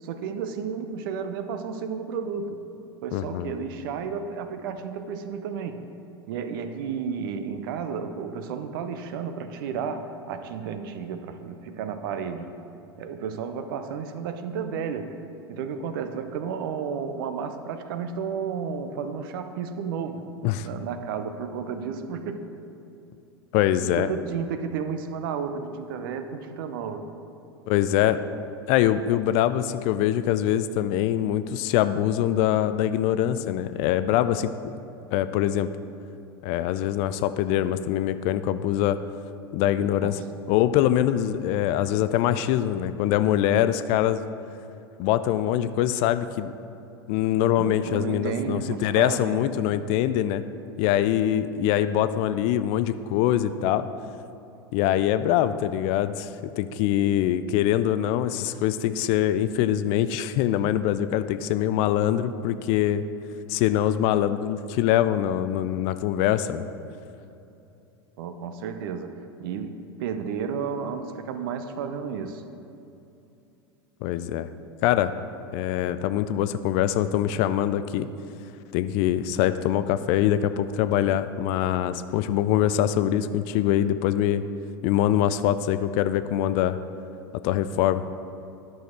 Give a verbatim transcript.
Só que ainda assim não chegaram nem a passar um segundo produto. Foi só uhum. o quê? Lixar e aplicar tinta por cima também. E, e aqui em casa, o pessoal não está lixando para tirar a tinta antiga, para ficar na parede. O pessoal vai passando em cima da tinta velha. Então o que acontece? Vai ficando uma massa, praticamente estão fazendo um chapisco novo na, na casa por conta disso. Porque pois é. Toda tinta que tem uma em cima da outra, de tinta velha com tinta nova. Pois é. É, e o, o brabo assim que eu vejo é que às vezes também muitos se abusam da, da ignorância, né? É brabo assim, é, por exemplo, é, às vezes não é só pedreiro, mas também mecânico abusa da ignorância. Ou pelo menos, é, às vezes até machismo, né? Quando é mulher, os caras botam um monte de coisa, sabe que normalmente as meninas não se interessam muito, não entendem, né? E aí, e aí botam ali um monte de coisa e tal. E aí é bravo, tá ligado? Tem que, querendo ou não, essas coisas tem que ser, infelizmente, ainda mais no Brasil, cara, tem que ser meio malandro, porque senão os malandros te levam no, no, na conversa. Oh, com certeza. E pedreiro é um dos que acaba mais fazendo isso. Pois é. Cara, é, tá muito boa essa conversa, estão me chamando aqui. Tem que sair tomar um café e daqui a pouco trabalhar. Mas, poxa, bom conversar sobre isso contigo aí. Depois me, me manda umas fotos aí que eu quero ver como anda a tua reforma.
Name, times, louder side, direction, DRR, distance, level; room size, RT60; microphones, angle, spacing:
voice 1, 0.0-2.6 3.0-5.8 6.3-12.5 13.0-15.2 15.5-20.3 20.6-22.5 23.8-27.1 39.9-40.2 47.6-49.4 68.2-72.4, right 6 dB, 55° right, 9 dB, 0.7 m, -32 dB
voice 2, 3.1-3.5 20.4-20.7 23.5-24.1 27.7-28.2 28.7-34.7 35.1-35.7 36.4-39.0 39.5-40.2 40.5-44.2 45.0-46.5 47.1-50.4 50.8-53.8 54.7-56.3 56.6-63.0 63.5-66.7 74.0-74.5 74.8-75.1 75.5-78.1 78.7-84.4 84.8-86.8 87.4-88.0, left 11 dB, 45° left, 12 dB, 0.4 m, -23 dB
10.5 x 6.4 x 4.5 m, 2.8 s
figure-of-eight pair, 85°, 13 cm